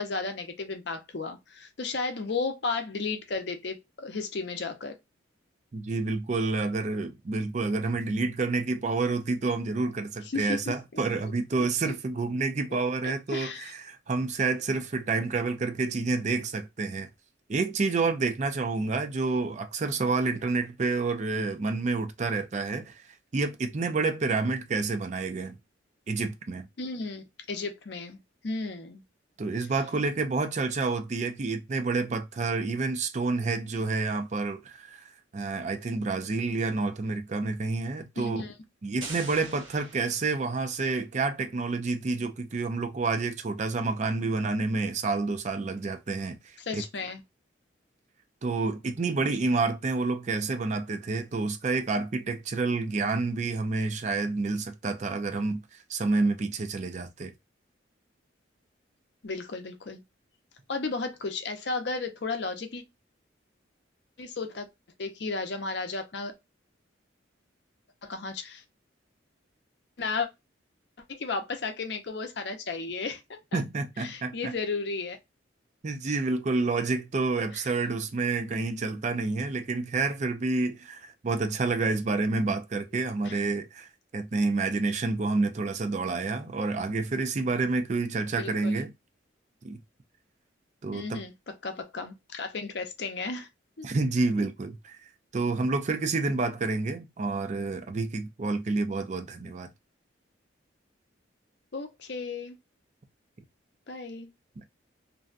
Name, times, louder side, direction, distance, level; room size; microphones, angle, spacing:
voice 1, 0.0-4.9 10.3-11.0 11.6-11.9 12.7-12.8 13.0-13.7 26.8-28.2 28.4-29.0 38.2-38.5 46.6-47.2 59.2-60.0 60.7-62.8 64.2-64.7 65.0-66.3 68.0-68.6 70.0-70.3 71.1-73.6 74.0-75.2 77.5-77.6 83.2-83.4 88.3-88.7 90.9-91.3 91.6-93.5 93.8-93.9 101.7-102.6 103.9-104.3, left 4 dB, 55° left, 0.6 m, -34 dB
voice 2, 5.7-17.1 17.5-25.6 26.1-26.7 29.4-35.0 35.3-38.4 38.8-46.8 48.4-55.6 55.9-57.3 73.5-74.5 75.8-88.9 89.6-89.8 90.8-91.2 93.8-95.0 95.3-99.7, right 3 dB, 35° right, 0.4 m, -29 dB
sound 1, 39.0-40.8, right 4 dB, 90° right, 0.9 m, -43 dB
2.6 x 2.2 x 2.4 m
head